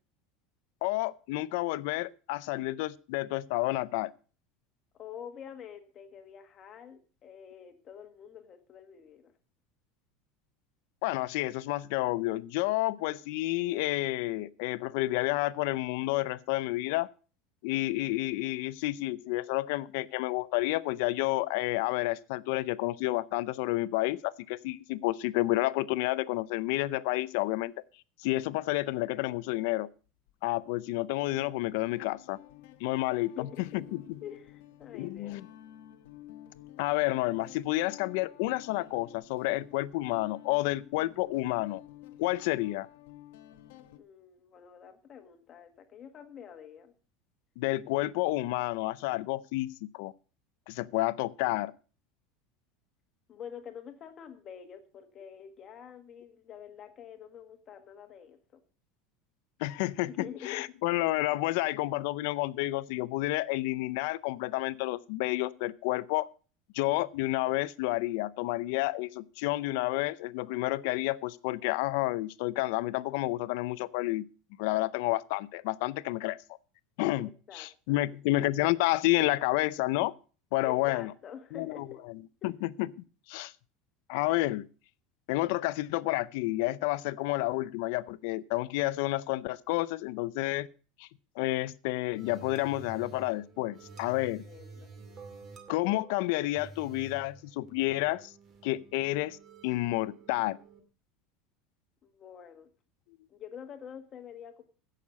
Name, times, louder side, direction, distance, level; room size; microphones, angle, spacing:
voice 1, 0.8-4.1 11.0-17.1 17.6-27.7 28.2-29.9 30.4-32.4 32.8-34.2 34.9-35.4 36.8-41.8 42.2-42.9 47.6-49.7 49.9-50.1 50.7-51.7 59.6-60.1 60.4-66.3 66.7-74.2 74.6-76.4 77.0-80.1 80.5-81.1 81.5-82.9 83.3-83.5 84.1-84.7 85.3-90.7 91.0-91.1 91.4-94.4 95.7-98.3 98.6-99.4 99.6-100.6, left 18 dB, 65° left, 0.6 m, -30 dB
voice 2, 4.9-9.3 33.2-33.9 34.2-35.4 44.0-46.9 53.3-58.6 60.1-60.6 77.5-78.0 80.6-82.0 82.4-82.5 94.2-94.9 102.0-102.7 103.3-104.6, left 8 dB, 30° left, 1.6 m, -47 dB
Guitar, 30.1-30.3 31.3-44.0, left 13 dB, 85° left, 1.1 m, -52 dB
sound 1, 92.1-100.8, right 4 dB, 30° right, 2.3 m, -51 dB
16.0 x 6.6 x 5.3 m
supercardioid pair, 160°, 0 cm